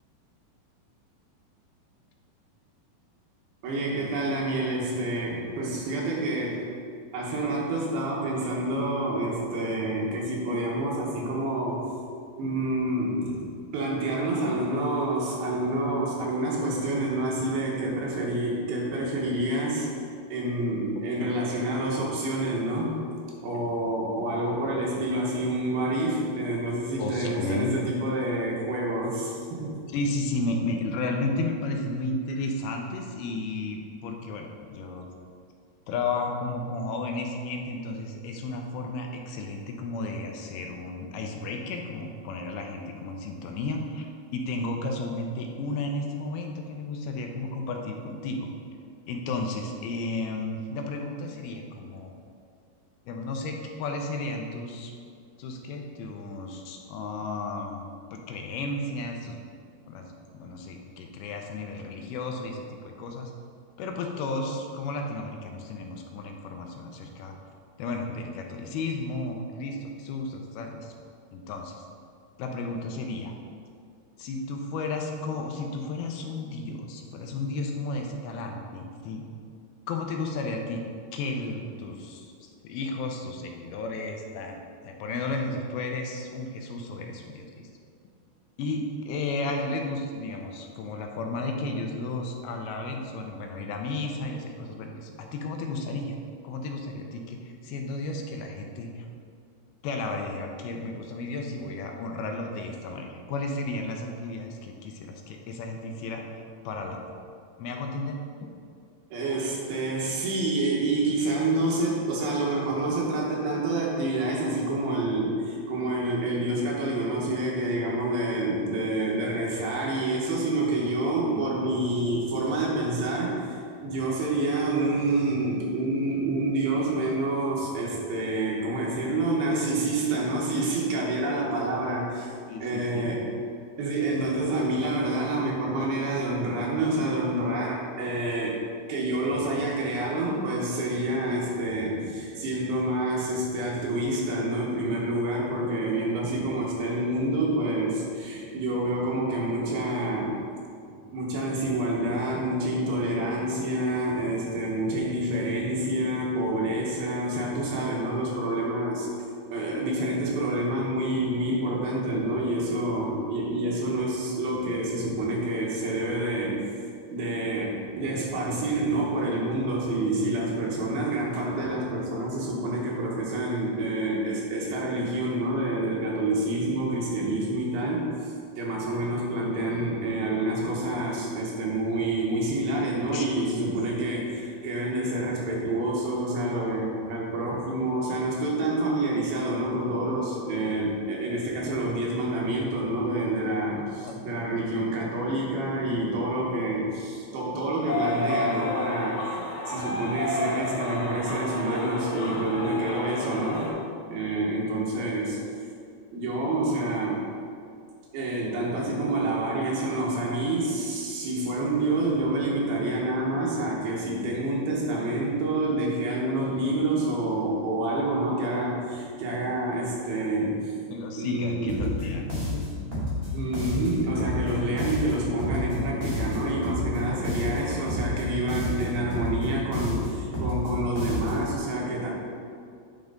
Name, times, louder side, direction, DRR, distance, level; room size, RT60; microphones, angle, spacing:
voice 1, 3.6-6.6 7.1-11.9 12.4-13.4 13.7-19.9 20.3-23.0 23.4-29.7 109.1-132.3 132.6-133.2 133.8-138.6 138.9-150.4 151.1-159.1 159.5-166.6 167.1-199.4 199.7-203.7 204.1-205.4 206.1-207.2 208.1-220.7 221.1-221.8 223.3-232.1, right 1 dB, 80° right, -3 dB, 3.1 m, -28 dB
voice 2, 27.0-27.8 29.9-35.1 35.9-48.5 49.1-52.2 53.1-54.9 55.4-59.4 59.9-60.1 60.3-63.3 63.8-67.4 67.8-70.9 71.3-71.8 72.4-73.3 74.2-79.2 79.9-80.8 81.1-87.6 88.6-96.2 96.4-99.1 99.8-106.3 106.6-107.1 107.6-108.5 121.3-121.6 132.5-133.1 183.1-183.3 194.0-194.3 220.9-222.3 227.1-227.8, left 2 dB, 85° left, 3 dB, 2.6 m, -33 dB
sound 1, 197.9-203.7, left 2 dB, 55° left, 3.1 m, -30 dB
sound 2, 221.7-231.5, left 2 dB, 25° right, 0.8 m, -30 dB
8.9 x 5.4 x 3.9 m, 2.3 s
omnidirectional pair, 4.4 m